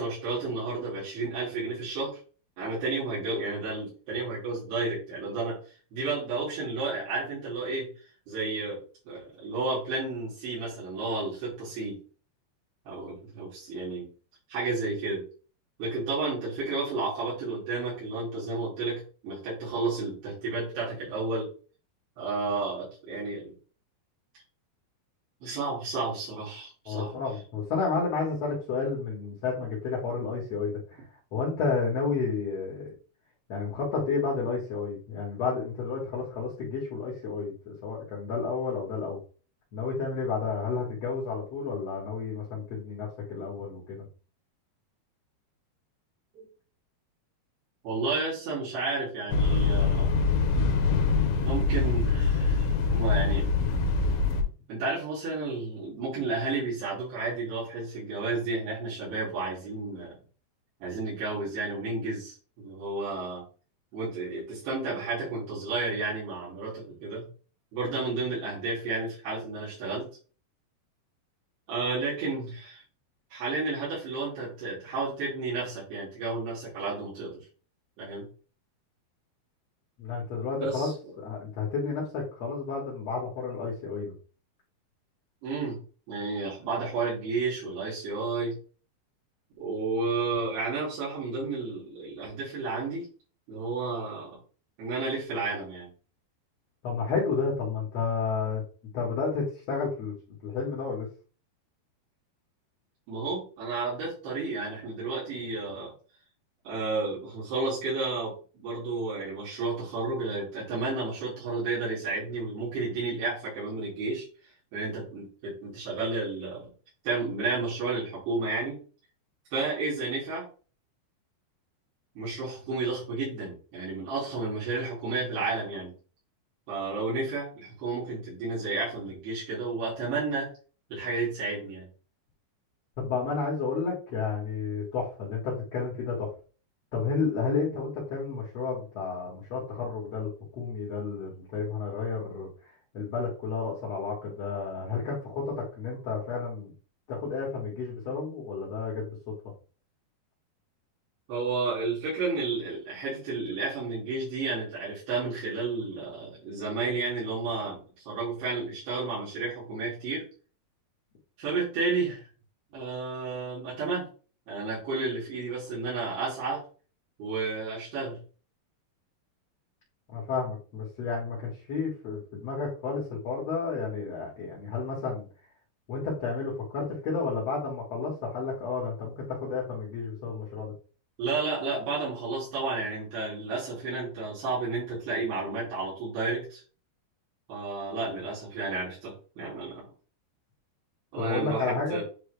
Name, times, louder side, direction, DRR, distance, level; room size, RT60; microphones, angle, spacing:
voice 1, 0.0-2.2 2.6-5.6 5.9-7.9 8.3-8.8 9.1-12.0 12.9-14.1 14.5-15.3 15.8-21.5 22.2-23.5 25.4-27.1 46.3-46.5 47.8-50.1 51.4-53.5 54.7-60.2 60.8-63.4 63.9-67.3 67.7-70.1 71.7-72.8 73.3-77.4 78.0-78.3 80.5-80.9 85.4-85.8 86.1-88.6 89.6-93.1 93.5-94.4 94.8-95.9 103.1-105.9 106.6-114.3 114.7-116.7 117.0-118.8 119.5-120.4 122.2-125.9 126.7-130.5 130.9-131.9 151.3-160.2 161.4-162.3 162.7-164.1 164.5-166.6 167.2-168.2 181.2-186.6 187.5-189.9 191.1-192.0, right 3 dB, 85° right, -9 dB, 4.8 m, -32 dB
voice 2, 26.9-32.9 33.5-39.2 39.7-44.0 54.4-54.5 80.0-80.9 81.2-84.1 96.8-98.6 98.9-100.1 100.4-101.1 133.0-136.3 136.9-142.5 142.9-146.7 147.1-149.3 170.1-175.3 175.9-180.7 191.2-192.0, left 5 dB, 50° left, -4 dB, 2.3 m, -31 dB
sound 1, 49.3-54.4, left 4 dB, 70° left, 2.5 m, -24 dB
9.1 x 3.2 x 3.3 m, 0.38 s
omnidirectional pair, 4.6 m